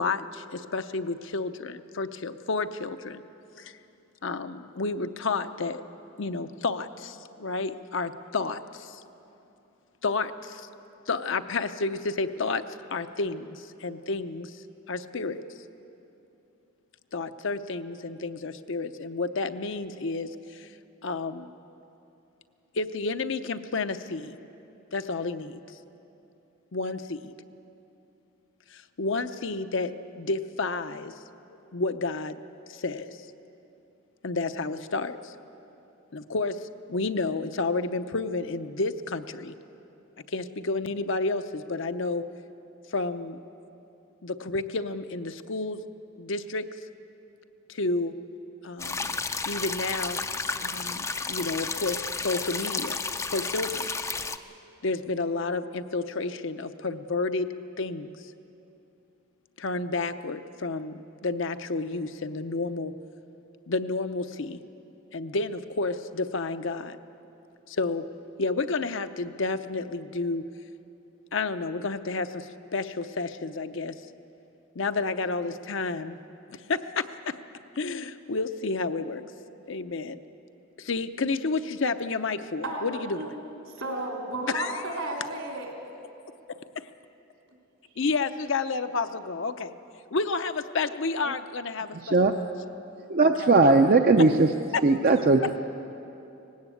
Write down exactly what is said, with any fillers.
watch, especially with children, for, ch- for children. Um, we were taught that, you know, thoughts, right, are thoughts. Thoughts, th- our pastor used to say thoughts are things, and things are spirits. Thoughts are things, and things are spirits. And what that means is, um, if the enemy can plant a seed, that's all he needs. One seed. One seed that defies what God says. And that's how it starts. And of course, we know it's already been proven in this country. I can't speak on anybody else's, but I know from the curriculum in the schools, districts, to um, even now, you know, of course, social media for children. There's been a lot of infiltration of perverted things turned backward from the natural use and the normal, the normalcy, and then, of course, defying God. So, yeah, we're going to have to definitely do, I don't know, we're going to have to have some special sessions, I guess. Now that I got all this time, we'll see how it works. Amen. See, Kanisha, what you tapping your mic for? What are you doing? So, when we have yes, we got to let Apostle go. Okay. We're going to have a special, we are going to have a special sure. That's fine. Let Kanisha speak. That's okay.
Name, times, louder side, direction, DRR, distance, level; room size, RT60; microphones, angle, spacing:
voice 1, 0.0-3.2 3.6-3.8 4.2-5.8 6.2-9.0 10.0-10.7 11.1-15.4 17.1-20.7 21.0-21.5 22.7-24.4 24.9-25.6 26.7-27.3 28.7-31.1 31.7-32.4 32.7-33.2 34.2-35.3 36.1-39.5 40.3-42.3 42.9-43.4 44.2-45.8 46.2-46.6 47.7-48.1 48.6-49.1 49.4-50.2 50.6-53.0 53.3-53.9 54.8-57.5 57.8-58.1 59.6-62.9 63.7-64.6 65.1-67.0 67.7-68.1 68.4-70.4 71.3-73.9 74.7-76.2 76.7-77.3 77.8-79.3 79.7-80.2 80.8-83.3 84.5-84.7 88.0-89.8 90.1-92.2 93.2-93.6 94.7-94.9 95.4-95.5, left 3 dB, 60° left, 10 dB, 0.7 m, -30 dB
sound 1, 48.8-54.4, left 4 dB, 15° left, 0.4 m, -32 dB
voice 2, 82.6-83.3 83.7-85.7, right 2 dB, 80° right, 0 dB, 3.8 m, -33 dB
voice 3, 93.1-94.5 94.8-95.6, right 3 dB, 45° right, 5 dB, 0.6 m, -19 dB
19.5 x 17.0 x 8.4 m, 2.9 s
head